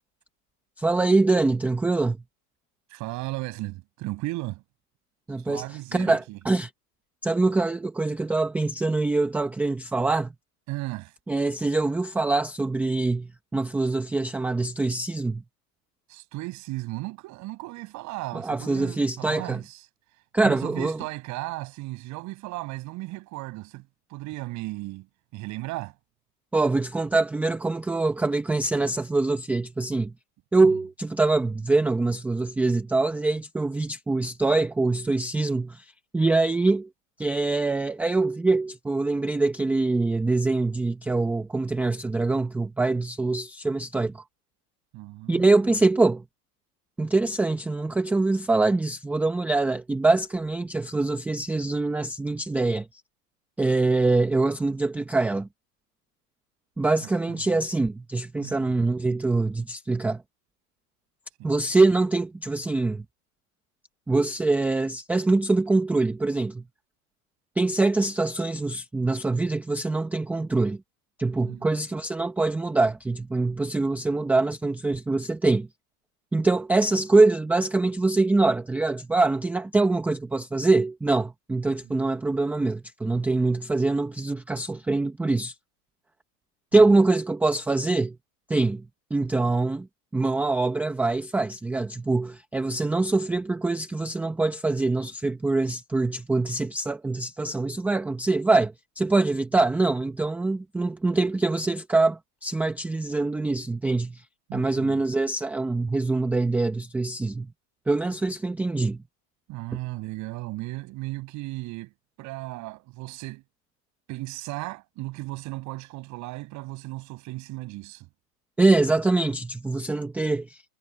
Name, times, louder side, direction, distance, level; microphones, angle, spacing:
voice 1, 0.8-2.2 5.3-5.6 5.9-6.7 7.2-10.3 11.3-15.4 18.3-19.6 20.3-21.0 26.5-30.1 30.5-36.9 37.2-44.2 45.3-46.2 47.0-52.9 53.6-55.5 56.8-60.2 61.4-63.0 64.1-66.6 67.6-70.8 71.2-75.7 76.3-85.5 86.7-88.2 88.5-88.8 89.1-89.9 90.1-104.2 104.5-107.5 107.9-109.0 118.6-120.6, right 3 dB, 5° right, 0.6 m, -24 dB
voice 2, 2.9-4.6 5.4-6.4 10.7-11.1 16.1-19.8 20.4-25.9 44.9-45.5 57.0-57.4 58.4-58.7 61.4-61.5 71.5-71.7 86.7-86.8 104.5-105.0 109.5-111.9 112.2-113.4 114.1-118.1, right 20 dB, 40° right, 7.5 m, -35 dB
supercardioid pair, 150°, 47 cm